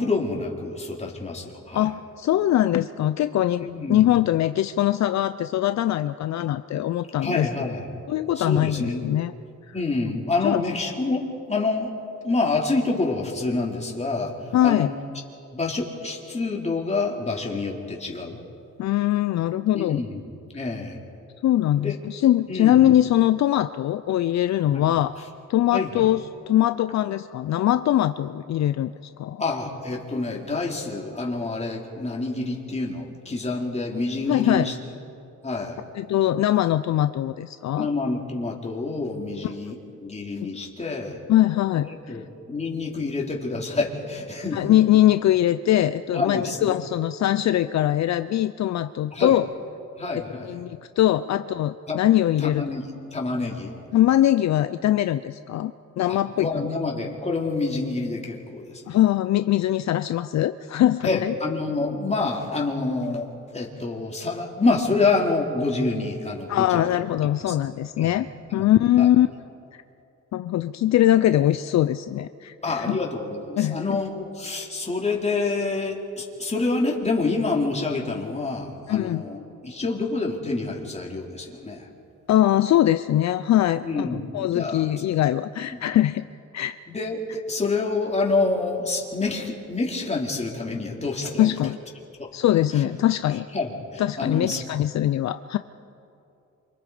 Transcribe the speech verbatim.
苦労もなく育ちますよ。はい。あ、そうなんですか。結構に、日本とメキシコの差があって育たないのかななんて思ったんはいですけど、はいはい。そういうことはないんそうですね。ですね。うん。あの、じゃあ、メキシコも、あの、まあ、暑いところが普通なんですが、あの、はい。し場所湿度が場所によって違う。うーん、なるほど。うん。ええ。そうなんですね。で、し、うちなみにん。そのトマトを入れるのはい。は、トマト、はいはい。トマト缶ですか？生トマトを入れるんですか？ああ、えっとね、ダイス、あの、あれ、何切りっていうの刻んで、みじん切りはいはい。にして、はえっと、生のトマトですい。か？生のトマトをみじん切りにして、はいはい。えっと、ニンニク入れてください。あ、に、にんにく入れて、えっと、まあ、あ、ですね。肉はそのさん種類から選び、トマトはい。と、はいえっと、にんはい。にくと、あと、た、何を入れるか。玉ねぎ、玉ねぎ玉ねぎは炒めるんですか？生っぽいは感じ。生で、これもみじん切りで結構ですね。ああ、み、水にさらします？さらさない？ええ、あの、まあ、あの、えっと、さら、まあ、それは、あの、ご自由に、あの、どちああ、らでもなるほど。そうできます。なんですね。うーん。はい。なるほど。聞いてるだけで美味しそうですね。あ、ありがとうございます。あの、それで、そそれはね、でも今申し上げたのは、あうん。の、一応どこでも手に入る材料ですよね。ああ、そうですね。はい。あの、ほおうん。じずきゃあ、以外は。はい。で、それを、あの、すメキ、メキシカンにするためにはどうしたらいいかっ確かに。ていうと、そうですね。確かに。はい。確かにメキシカンあの、にするには。はい。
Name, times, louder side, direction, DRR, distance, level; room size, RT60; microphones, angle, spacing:
voice 1, 0.0-1.9 3.6-4.1 7.2-8.0 8.4-9.1 9.7-11.9 12.2-14.9 15.5-18.4 19.7-20.2 20.5-21.0 21.8-22.0 22.5-22.8 24.7-24.9 25.7-26.0 29.4-35.0 35.4-35.8 37.8-41.2 41.8-44.8 46.1-46.8 49.1-49.4 50.0-50.6 51.9-52.0 52.4-53.7 56.1-58.9 61.0-63.3 63.5-67.6 68.0-68.1 68.6-68.7 69.0-69.1 72.6-81.9 83.8-84.9 85.7-85.8 86.9-91.7 92.2-92.3 92.7-92.9 93.5-94.6, left 3 dB, 20° left, -1 dB, 4.0 m, -27 dB
voice 2, 1.7-7.5 8.1-9.3 9.7-9.8 10.4-10.6 14.5-14.9 18.8-20.0 21.4-25.1 25.5-28.9 29.2-29.4 34.3-34.7 36.0-37.9 41.3-42.2 44.5-49.4 50.3-52.6 53.9-56.5 58.9-61.3 66.5-68.3 68.5-69.3 70.3-73.0 73.6-74.0 78.9-79.2 82.3-86.2 86.5-86.8 91.4-91.8 92.3-93.5 94.0-95.6, left 13 dB, 65° left, 12 dB, 0.6 m, -22 dB
28.0 x 26.0 x 5.1 m, 2.7 s
cardioid pair, 90°, 30 cm